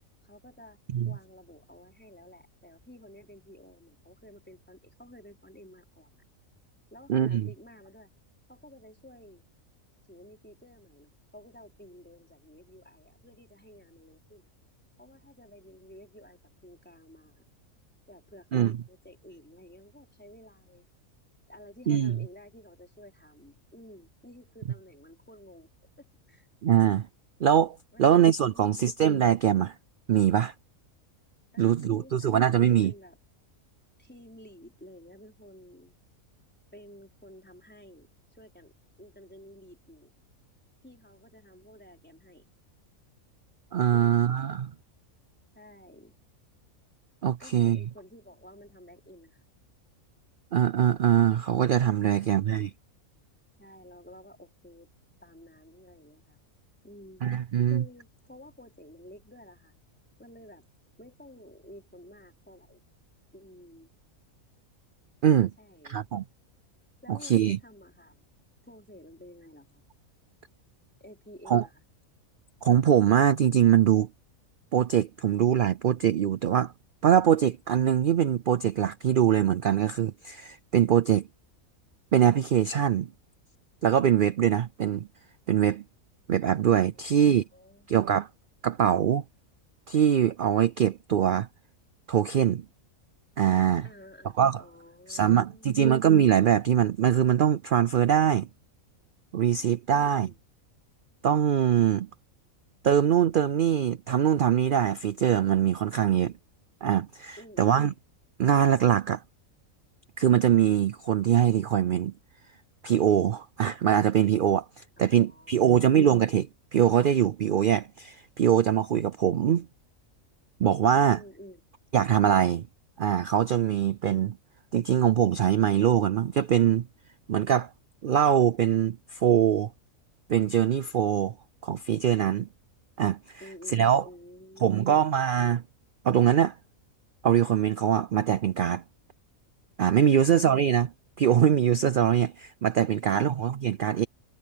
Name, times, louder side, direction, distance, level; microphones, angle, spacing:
voice 1, 0.2-0.8 1.0-6.2 6.9-8.1 8.5-9.4 10.1-14.5 15.0-17.4 18.1-20.9 21.5-25.7 26.0-26.5 27.9-28.2 28.5-28.9 31.5-33.2 34.0-36.0 36.7-38.7 39.0-40.1 40.8-42.5 43.9-44.4 45.5-46.2 47.4-49.5 52.0-52.5 53.6-54.9 55.2-56.4 56.8-57.2 57.7-59.7 60.2-60.6 61.0-62.8 63.3-63.9 65.6-65.9 67.0-68.3 68.6-69.8 71.0-71.8 86.9-87.9 88.2-88.3 93.8-96.0 99.9-100.4 107.4-108.0 115.0-116.1 121.0-121.6 133.4-135.1 140.1-140.3 142.9-143.2, equal, 5° left, 4.5 m, -52 dB
voice 2, 7.1-7.5 18.5-18.7 21.9-22.2 26.6-27.1 27.4-29.7 30.1-30.5 31.6-32.9 43.7-44.7 47.2-47.8 50.5-52.7 57.2-57.8 65.2-65.5 65.8-66.2 67.1-67.6 71.5-71.6 72.6-74.1 74.7-76.7 77.0-81.3 82.1-83.1 83.8-85.1 85.5-85.8 86.3-87.4 87.9-88.3 88.6-89.2 89.9-91.5 92.1-92.6 93.4-93.9 94.4-94.6 95.1-98.5 99.3-100.3 101.2-102.1 102.8-106.3 106.8-107.9 108.4-109.2 110.2-112.1 112.8-119.7 120.6-121.2 121.9-122.6 123.0-124.4 124.7-126.8 127.3-127.7 128.0-129.7 130.3-131.3 131.6-132.5 133.0-133.4 133.7-134.0 134.6-135.6 136.0-136.5 137.2-138.8 139.8-140.9 141.2-144.1, right 9 dB, 80° right, 0.4 m, -23 dB
omnidirectional pair, 1.5 m